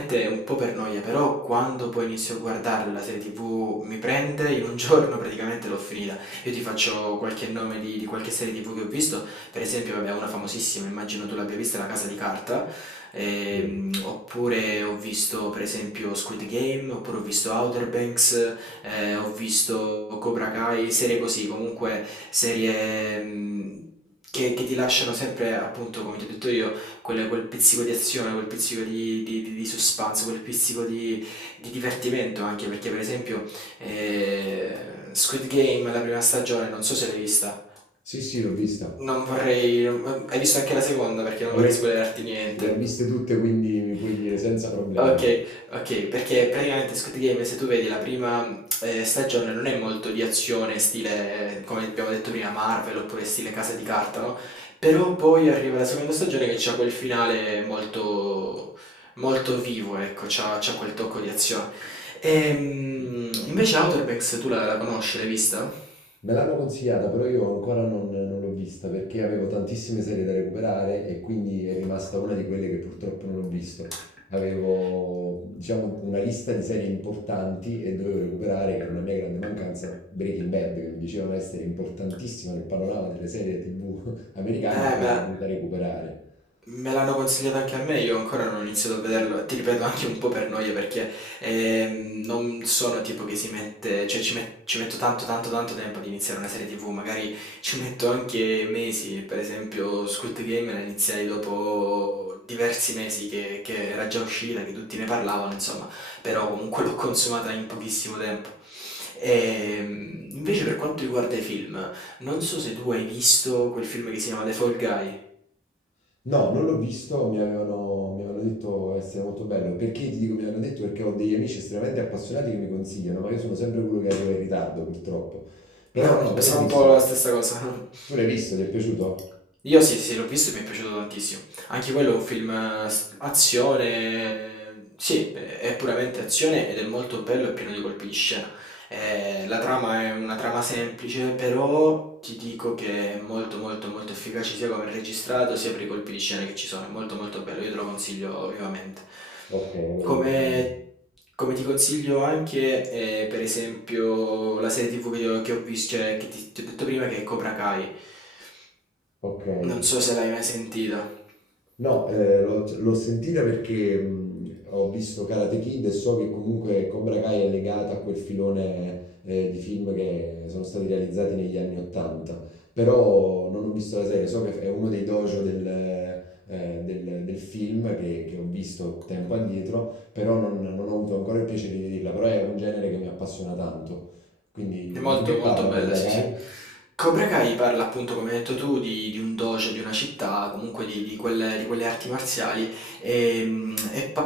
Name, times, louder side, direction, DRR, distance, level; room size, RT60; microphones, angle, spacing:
voice 1, 0.0-23.9 24.3-37.6 39.0-42.7 45.0-48.6 48.8-65.9 84.7-85.4 86.7-115.2 126.0-128.1 129.6-149.5 150.0-150.6 151.4-158.7 159.6-161.1 184.9-186.2 186.7-194.2, right 1 dB, ahead, -7 dB, 0.7 m, -26 dB
voice 2, 38.1-39.0 41.5-41.8 42.6-45.2 63.0-63.1 66.2-74.0 74.3-86.2 116.2-126.9 128.1-129.2 149.5-150.7 159.2-159.8 161.8-184.1 184.5-186.3, left 1 dB, 40° left, -2 dB, 0.5 m, -26 dB
2.9 x 2.7 x 2.4 m, 0.64 s
head